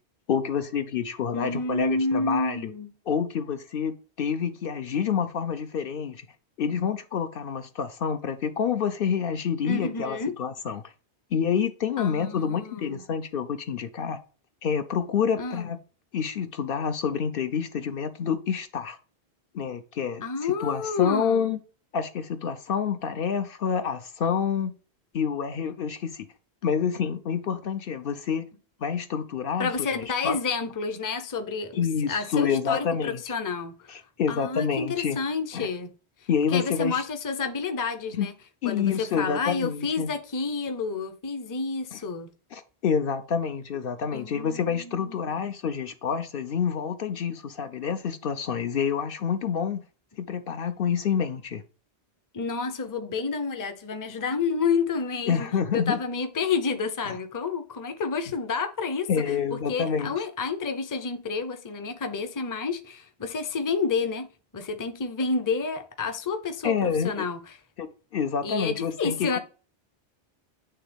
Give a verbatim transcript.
ou que você teve que discordar de um colega de trabalho, Hum. ou que você teve que agir de uma forma diferente, eles vão te colocar numa situação para ver como você reagiria àquela Uhum. situação. E aí tem um método muito Ah. interessante que eu vou te indicar, eh, procura Hã. para estudar sobre entrevista de método STAR, né, que é Ah. situação, acho que é situação, tarefa, ação e o R eu esqueci. Mas assim, o importante é você vai estruturar Para as suas você dar respostas exemplos, né, sobre o s a seu Isso, histórico exatamente. profissional. Ah, que Exatamente. interessante. E aí Porque aí você você vai es mostra as suas habilidades, né. Quando você Isso, fala: "Ai, eu fiz exatamente. aquilo, eu fiz isso". Exatamente, exatamente. Aí você vai Hum. estruturar as suas respostas em volta disso, sabe, dessas situações. E aí eu acho muito bom se preparar com isso em mente. Nossa, eu vou bem dar uma olhada, isso vai me ajudar muito mesmo, porque eu estava meio perdida, sabe. Como como é que eu vou estudar para isso? É, Porque a exatamente. a entrevista de emprego, assim, na minha cabeça é mais você se vender, né. Você tem que vender a sua pessoa É, profissional. e exatamente, e é você tem que difícil.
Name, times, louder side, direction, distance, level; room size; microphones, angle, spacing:
voice 1, 0.3-2.7 3.1-6.3 6.6-10.9 11.3-14.2 14.6-15.8 16.1-19.0 19.5-21.6 21.9-24.7 25.1-26.3 26.6-28.5 28.8-30.4 31.7-33.2 33.9-35.2 35.5-35.7 36.3-37.0 38.1-38.3 38.6-40.1 41.9-42.0 42.5-49.8 50.2-51.6 55.3-56.0 57.1-57.2 59.1-60.3 66.6-67.3 67.8-69.4, left 7 dB, 60° left, 0.8 m, -28 dB
voice 2, 1.3-2.9 9.6-10.4 12.0-13.0 15.4-15.7 20.2-21.5 29.6-34.0 34.3-35.9 36.2-38.3 38.6-42.3 44.1-45.3 52.3-67.6 68.4-69.4, left 4 dB, 25° left, 0.6 m, -30 dB
8.8 x 3.3 x 3.4 m
omnidirectional pair, 1.1 m